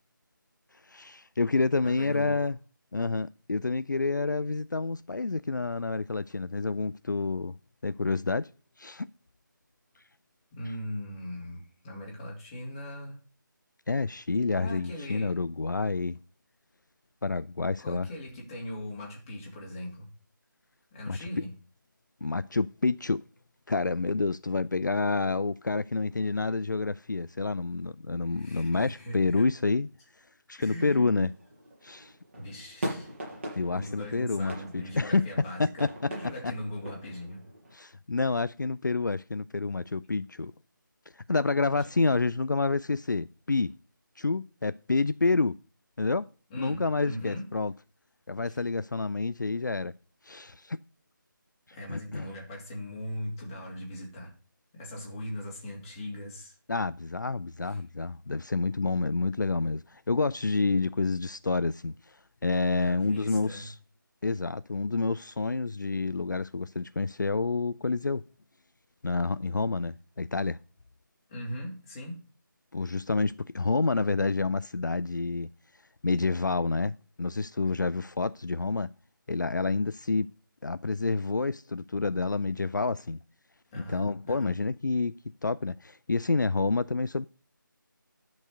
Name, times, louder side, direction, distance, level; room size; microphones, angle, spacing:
voice 1, 0.8-2.6 2.9-7.5 7.8-8.5 8.8-9.1 13.9-16.2 17.2-18.1 21.1-21.2 22.2-23.2 23.7-29.9 30.5-31.3 31.8-32.2 33.5-35.3 35.6-36.1 37.7-40.5 41.1-43.8 44.2-45.6 46.0-46.3 46.6-47.7 48.3-49.9 50.2-50.8 51.7-52.3 56.7-63.8 64.2-68.2 69.0-70.6 72.7-75.5 76.0-78.9 79.3-80.3 80.6-83.2 83.8-85.2 85.4-87.3, left 3 dB, 60° left, 0.4 m, -28 dB
voice 2, 1.8-2.4 10.5-13.2 14.5-15.3 17.8-20.1 20.9-21.5 28.3-29.5 30.6-31.3 32.4-33.1 33.7-37.4 46.5-47.5 48.5-48.6 51.7-54.3 54.7-56.5 57.6-57.8 62.8-63.7 71.3-72.2 83.7-84.6, left 1 dB, 15° left, 2.7 m, -39 dB
sound 1, 30.7-37.7, right 1 dB, 35° right, 6.3 m, -41 dB
11.0 x 6.2 x 6.5 m
figure-of-eight pair, 160°, 11 cm